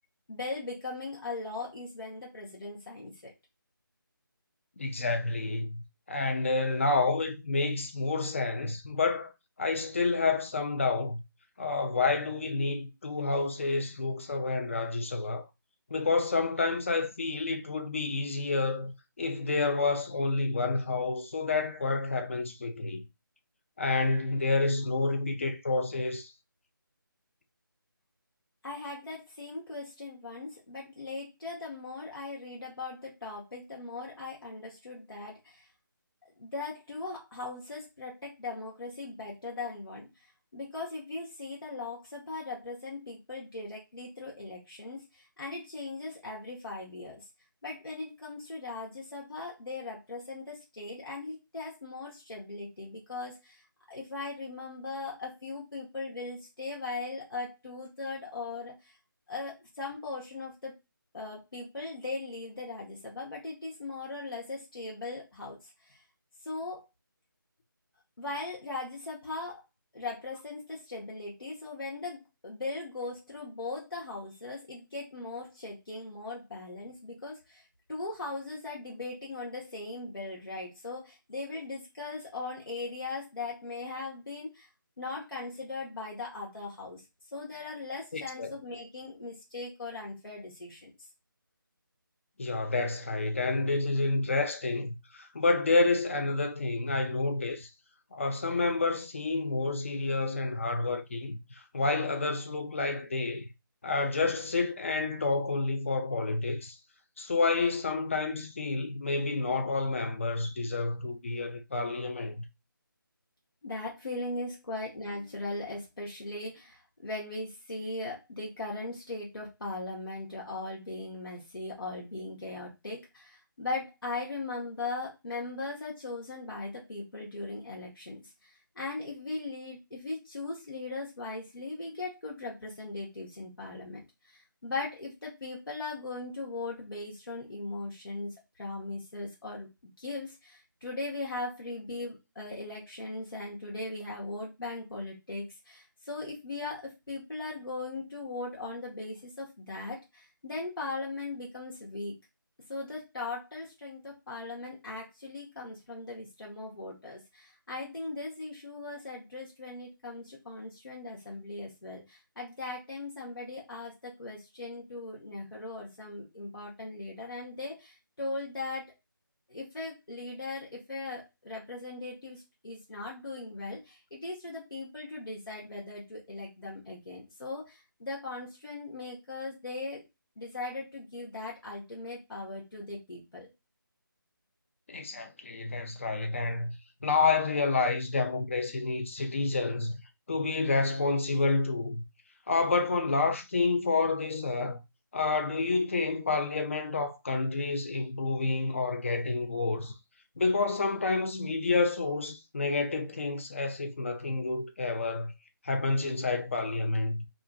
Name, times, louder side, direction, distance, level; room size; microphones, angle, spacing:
voice 1, 0.3-3.3 28.6-35.6 36.4-40.1 40.5-47.2 47.6-53.6 53.9-58.9 59.3-60.7 61.1-65.6 65.9-66.0 66.4-66.8 68.2-69.6 69.9-77.6 77.9-84.7 85.0-87.0 87.3-90.9 113.6-134.0 134.3-139.7 140.0-152.1 152.7-168.8 169.5-180.0 180.4-183.5, left 3 dB, 90° left, 1.0 m, -39 dB
voice 2, 4.8-5.8 6.1-9.3 9.6-11.2 11.6-15.5 15.9-23.0 23.8-26.3 88.1-88.5 92.4-97.7 98.1-101.4 101.7-103.5 103.8-106.8 107.2-112.4 184.9-186.8 187.0-190.0 190.3-192.0 192.5-194.8 195.1-199.9 200.4-205.3 205.6-207.2, left 3 dB, 35° left, 0.4 m, -29 dB
2.7 x 2.4 x 2.3 m
figure-of-eight pair, 165°, 12 cm